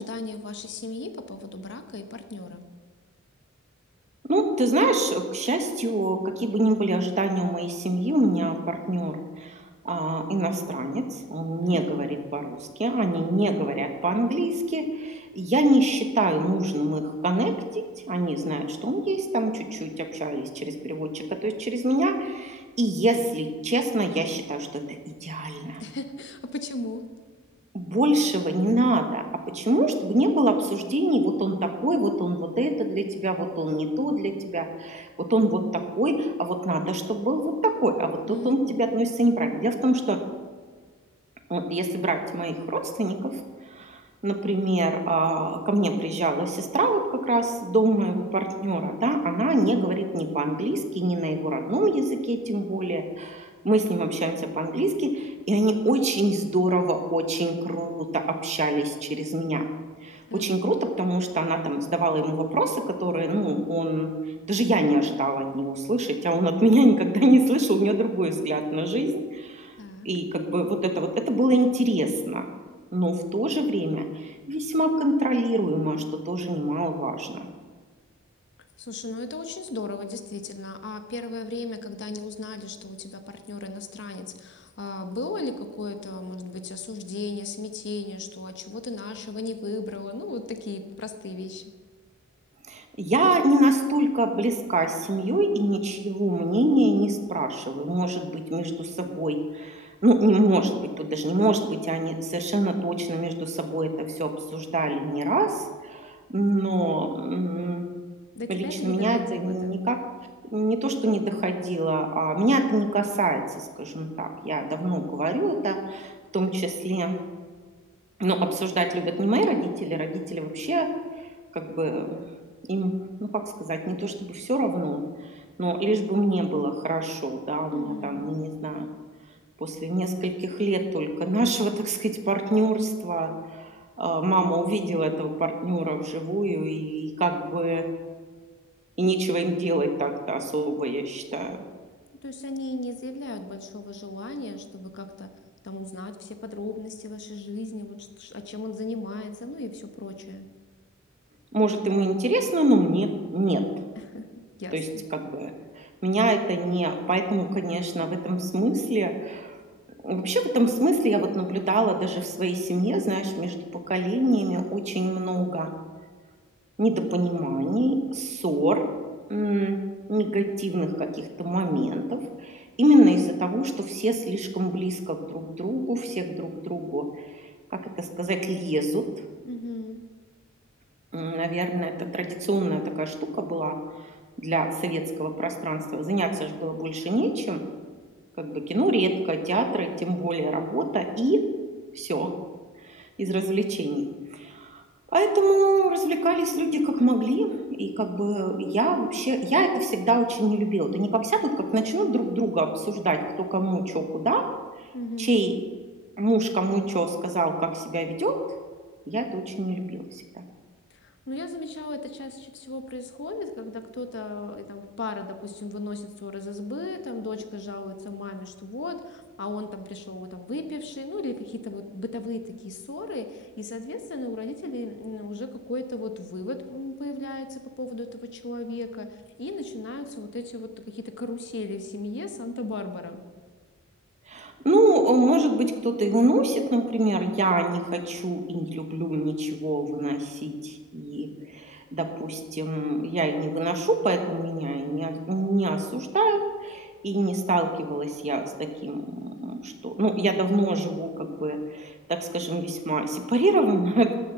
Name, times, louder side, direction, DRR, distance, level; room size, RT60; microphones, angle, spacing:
voice 1, 0.0-2.6 11.6-12.1 25.8-27.0 38.3-38.8 60.1-60.8 69.8-70.1 78.8-91.7 108.4-109.8 127.7-128.4 142.2-145.3 145.6-150.5 154.0-154.3 154.6-155.0 179.4-180.0 204.9-205.3 210.9-233.2, left 2 dB, 60° left, 9 dB, 1.0 m, -35 dB
voice 2, 4.3-9.6 9.8-24.8 25.2-25.8 27.7-40.2 41.5-43.4 43.7-59.7 60.0-64.1 64.5-69.7 70.0-72.5 72.9-77.5 92.7-107.8 108.5-110.0 110.5-117.1 118.2-120.9 121.5-122.2 122.7-122.9 123.2-125.0 125.6-128.9 129.6-133.7 134.0-137.9 139.0-141.6 151.5-153.6 154.7-154.8 155.1-155.5 155.8-159.6 160.0-163.6 163.9-165.7 166.8-168.9 169.3-169.8 170.1-177.1 177.7-179.0 181.1-183.8 184.4-187.6 188.4-191.4 191.9-192.3 192.9-194.0 194.4-194.8 195.1-204.4 205.2-205.5 206.2-208.4 209.1-210.4 234.3-241.3 241.5-248.4 248.8-254.1, right 1 dB, 35° right, 7 dB, 1.2 m, -25 dB
13.5 x 7.2 x 7.0 m, 1.5 s
head